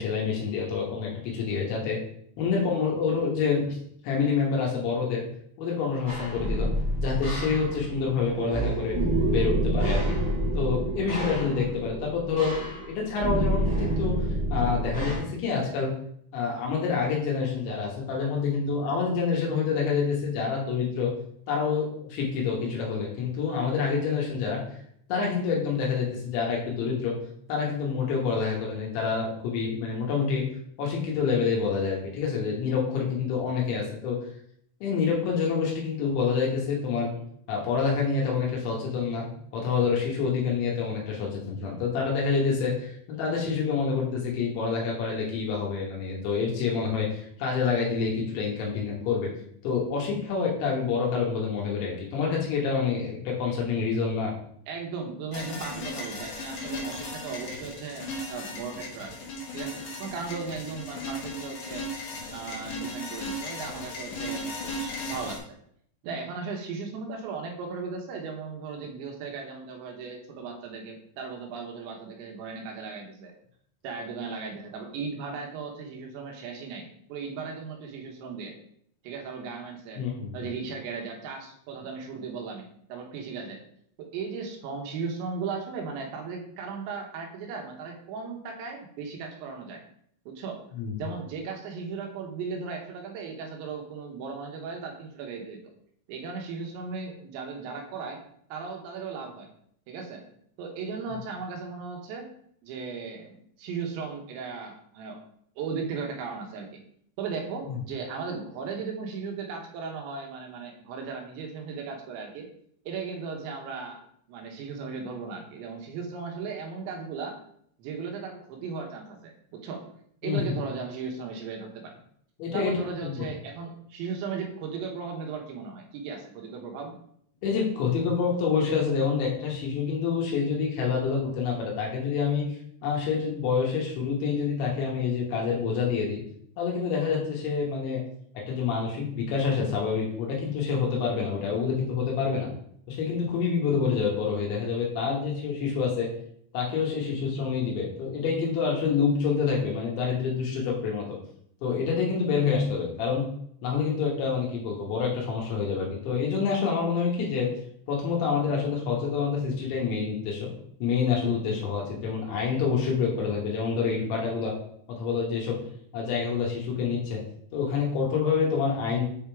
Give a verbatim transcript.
সেলাই মেশিন দিয়ে অথবা কোনো একটা কিছু দিয়ে যাতে অন্যের কর্ম ওর যে ফ্যামিলি মেম্বার আছে বড়দের ওদের কর্মসংস্থান করে দিল যাতে সে হচ্ছে সুন্দরভাবে পড়ালেখা করে বের উঠতে পারে আর কি। তো এই বিষয়টা আসলে দেখতে পারে। তারপর ধরো এটা ছাড়াও যেমন কিন্তু আহ দেখা যাইতেছে কি আজকাল আহ, আমাদের আগের জেনারেশন যারা আছে তাদের মধ্যে কিন্তু আমাদের জেনারেশন হয়তো দেখা যাইতেছে যারা দরিদ্র তারাও শিক্ষিত কিছুটা হলে, কিন্তু আমাদের আগের জেনারেশন যারা তারা কিন্তু একদম দেখা যাইতেছে যারা একটু দরিদ্র তারা কিন্তু মোটেও পড়ালেখা করে নাই, তারা খুবই মানে মোটামুটি অশিক্ষিত লেভেলে বলা যায় আর কি। ঠিক আছে, যে নিরক্ষর কিন্তু অনেকে আছে। তো এই নিরক্ষর জনগোষ্ঠী কিন্তু বলা যাইতেছে তোমার আহ, পড়ালেখা নিয়ে তেমন একটা সচেতন না, অথবা ধরো শিশু অধিকার নিয়ে তেমন একটা সচেতন না। তো তারা দেখা যাইতেছে তাদের শিশুকে মনে করতেছে কি পড়ালেখা করাইলে কি বা হবে, মানে তো এর চেয়ে মনে হয় কাজে লাগাই দিলে কিছুটা ইনকাম টিনকাম করবে। তো অশিক্ষাও একটা আমি বড় কারণ বলে মনে করি আর কি। তোমার কাছে কি এটা মানে একটা কনসার্নিং রিজন না? একদম তুমি একটা পাকা কথা বলছো। এখানে আসলে অশিক্ষাটা অবশ্যই হচ্ছে একটা বড় ফ্যাক্টর আছে। ঠিক আছে, তোমার কারণগুলো তুমি একদম পারফেক্টলি হচ্ছে ডিফাইন করে দিচ্ছ, এটা আমার কাছে হচ্ছে ভালো লাগছে। দেখ এখন আসলে শিশু শ্রমিক আসলে অনেক প্রকারভেদ আছে। যেমন ধরো যে গৃহস্থালী কাজ, যেমন ধরো যে ছোট বাচ্চাদেরকে চার বছর পাঁচ বছর বাচ্চাদেরকে ঘরে এনে কাজে লাগাইতেছে, চায়ের দোকানে লাগাইতেছে। তারপর ইট ভাটায় তো হচ্ছে শিশু শ্রমের শেষই নাই, পুরো ইট ভাটায় তো মনে হচ্ছে শিশু শ্রম দিয়ে। ঠিক আছে, তারপর গার্মেন্টস এর, হম হম তারপর যে রিক্সা গ্যারেজ, আর চাষ কথা তো আমি শুরুতেই বললামই। তারপর কৃষি কাজের। তো এই যে শ্রম, শিশু শ্রম গুলো আসলে মানে তাদের কারণটা আরেকটা যেটা মানে তাদের কম টাকায় বেশি কাজ করানো যায়, বুঝছো? হম যেমন যে কাজটা শিশুরা কর দিলে ধরো একশো টাকাতে, এই কাজটা ধরো কোনো বড় মানুষের করালে তার তিনশো টাকা দিতে হইতো। তো এই কারণে শিশু শ্রমে যাদের যারা করায় তারাও তাদেরও লাভ হয়। ঠিক আছে, তো এই জন্য হচ্ছে আমার কাছে মনে হচ্ছে যে শিশু শ্রম এটা মানে ওদিক থেকে একটা কারণ আছে আর কি। তবে দেখো হম যে আমাদের ঘরে যদি কোনো শিশুকে কাজ করানো হয়, মানে মানে ঘরে যারা নিজের ফ্যামিলিতে কাজ করে আর কি, এটা কিন্তু হচ্ছে আমরা মানে শিশু শ্রম হিসেবে ধরবো না আর কি। যেমন শিশু শ্রম আসলে এমন কাজগুলা যেগুলোতে তার ক্ষতি হওয়ার চান্স আছে, বুঝছো? হম এগুলোকে হম। ধরো যে আমরা শিশু শ্রম হিসেবে ধরতে পারি। এটা তারপর এটা ধরো যে ঠিক হচ্ছে বলছো। এখন শিশু শ্রমের যে ক্ষতিকর প্রভাব নিয়ে তোমার কি মনে হয়, কি কি আছে ক্ষতিকর প্রভাব? এই যে ক্ষতিকর প্রভাব তো অবশ্যই আছে। যেমন একটা শিশু কিন্তু সে যদি খেলাধুলা করতে না পারে, তাকে যদি আমি আহ, সে যদি বয়সের শুরুতেই যদি তাকে আমি এই যে কাজের বোঝা দিয়ে দিই, তাহলে কিন্তু দেখা যাচ্ছে সে মানে একটা যে মানসিক বিকাশ আসে স্বাভাবিক, ওটা কিন্তু সে হতে পারবে না, ওটা ওগুলো কিন্তু হতে পারবে না। তো সে কিন্তু খুবই বিপদে পড়ে যাবে বড় হয়ে, দেখা যাবে তার যে শি- শিশু আছে তাকেও সে শিশু শ্রমেই দিবে। তো এটাই কিন্তু আসলে লুপ চলতে থাকবে, মানে দারিদ্র্যের দুষ্ট চক্রের মতো। তো এটা থেকে কিন্তু বের হয়ে আসতে হবে, কারণ না হলে কিন্তু একটা মানে কি বলবো বড় একটা সমস্যা হয়ে যাবে আর কি। তো এই জন্য আসলে আমার মনে হয় কি যে প্রথমত আমাদের আসলে সচেতনতা সৃষ্টিটাই মেইন উদ্দেশ্য, মেইন আসলে উদ্দেশ্য হওয়া উচিত। যেমন আইন তো অবশ্যই প্রয়োগ করা লাগবে, যেমন ধরো ইট ভাটাগুলা অথবা হলো যেসব আহ, জায়গাগুলো শিশুকে নিচ্ছে, তো ওখানে কঠোরভাবে তোমার আইন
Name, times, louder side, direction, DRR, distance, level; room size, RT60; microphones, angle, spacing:
voice 1, 0.0-2.0 2.4-3.8 4.0-5.2 5.6-6.7 7.0-8.9 9.3-10.2 10.5-12.5 12.9-14.2 14.5-15.9 16.3-21.1 21.5-24.6 25.1-27.1 27.5-30.4 30.8-34.2 34.8-37.1 37.5-39.3 39.5-49.3 49.6-54.3 80.0-80.5 90.8-91.1 120.2-120.5 122.4-123.3 127.4-132.4 132.8-136.2 136.6-138.0 138.3-142.5 142.9-146.1 146.5-151.1 151.6-153.2 153.6-157.5 157.9-160.5 160.8-164.5 164.9-165.6 165.9-167.2 167.5-169.1, left 5 dB, 80° left, -2 dB, 3.6 m, -27 dB
sound 1, 6.1-15.2, right 1 dB, 10° right, 1.0 m, -28 dB
voice 2, 54.7-59.1 59.5-61.9 62.3-65.6 66.0-73.3 73.8-78.6 79.0-80.1 80.3-83.6 84.0-89.8 90.3-90.6 91.0-95.6 96.1-98.2 98.5-99.5 99.9-100.2 100.6-102.3 102.6-105.2 105.6-106.8 107.2-112.5 112.9-114.0 114.3-117.4 117.8-119.8 120.2-121.9 122.5-127.0, right 5 dB, 80° right, 2 dB, 3.4 m, -36 dB
sound 2, 55.3-65.4, left 1 dB, 60° left, 2.6 m, -36 dB
7.9 x 3.6 x 4.5 m, 0.66 s
omnidirectional pair, 5.2 m